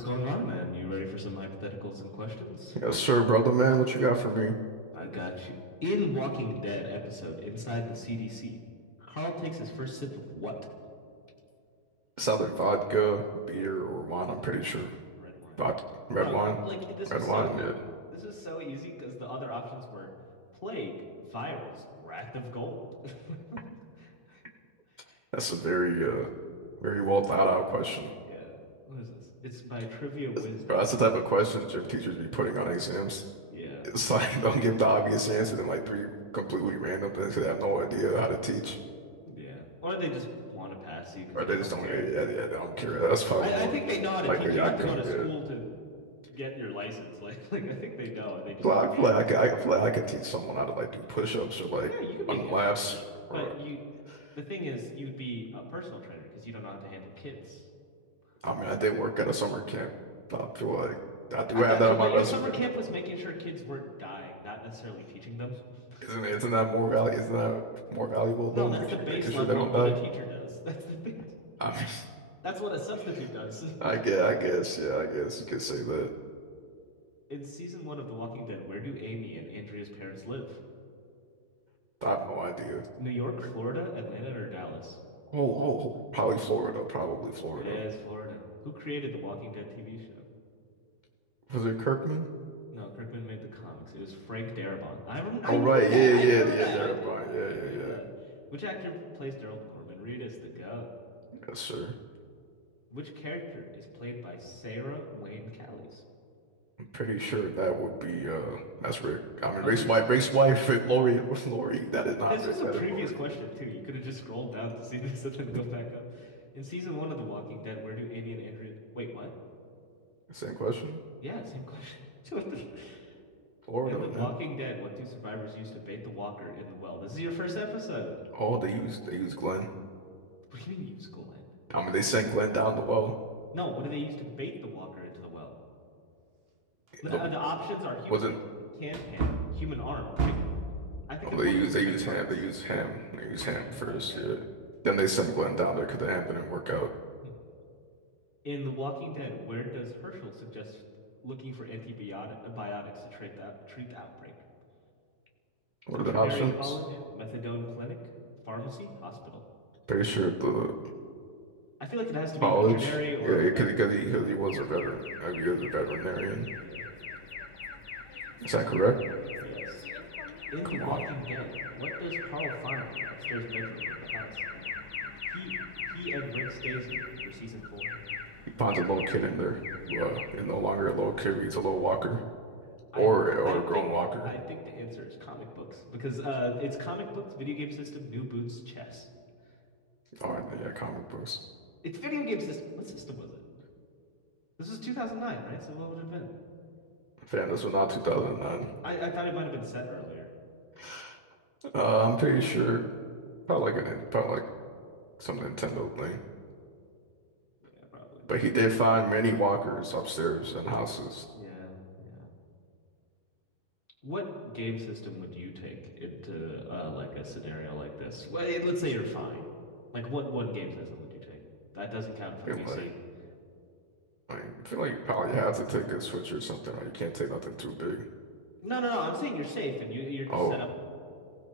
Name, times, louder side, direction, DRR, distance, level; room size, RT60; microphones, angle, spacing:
voice 1, 0.0-2.8 4.9-8.6 9.1-10.6 15.2-15.6 16.2-17.7 18.1-20.1 20.6-20.9 21.2-23.6 24.0-24.4 25.1-25.2 28.2-28.6 28.9-31.1 33.5-33.9 39.3-42.0 43.4-45.7 46.3-49.1 51.8-52.6 52.9-53.0 53.3-53.8 54.4-57.7 61.5-66.1 68.5-71.1 72.4-73.7 77.3-80.6 83.0-85.0 87.5-90.2 92.7-100.9 102.9-106.0 109.6-109.9 112.3-119.3 121.2-123.2 123.8-128.2 130.5-131.4 133.5-135.6 137.0-138.4 138.8-140.5 141.1-142.2 143.2-144.3 148.4-150.8 151.2-154.3 155.9-158.0 158.4-159.4 161.8-163.6 164.1-164.4 166.6-166.8 169.4-169.9 170.5-174.7 175.3-175.5 175.9-177.9 182.9-183.1 183.4-183.8 184.2-189.1 191.8-193.4 194.6-196.3 198.8-200.3 207.6-208.2 211.3-212.3 214.0-219.5 219.9-221.4 221.7-222.9 228.6-230.7, equal, 30° left, 0 dB, 1.8 m, -36 dB
voice 2, 2.8-4.5 12.2-15.0 15.6-15.7 16.1-16.6 17.1-17.7 25.3-26.3 26.8-28.1 30.7-33.2 33.8-38.8 41.3-43.7 44.2-45.3 48.6-51.9 52.3-53.0 53.3-53.4 54.1-54.2 58.4-59.9 60.3-61.0 61.3-62.6 66.0-67.6 67.9-70.0 71.6-72.0 73.8-76.1 82.0-82.8 85.3-87.8 91.5-92.3 95.5-98.0 101.3-101.9 106.9-113.1 120.3-121.0 123.7-124.3 128.4-129.7 131.7-133.1 137.1-137.2 138.1-138.3 141.3-144.4 144.8-146.9 155.9-156.8 159.9-160.7 162.4-163.0 163.2-166.5 168.4-168.9 170.7-171.0 178.6-182.2 183.0-184.1 190.2-191.4 197.3-198.7 200.8-201.2 201.7-202.9 203.5-204.4 205.2-206.2 208.3-211.2 222.5-222.8 224.3-228.0 230.3-230.6, right 3 dB, 85° right, 2 dB, 0.4 m, -28 dB
Wood, 136.9-137.0 137.6-137.7 138.9-140.7 143.4-144.2 144.5-144.6, right 4 dB, 40° right, 1.1 m, -32 dB
Alarm, 164.5-182.1, left 6 dB, 70° left, 1.6 m, -40 dB
27.5 x 16.5 x 3.1 m, 2.4 s
omnidirectional pair, 1.9 m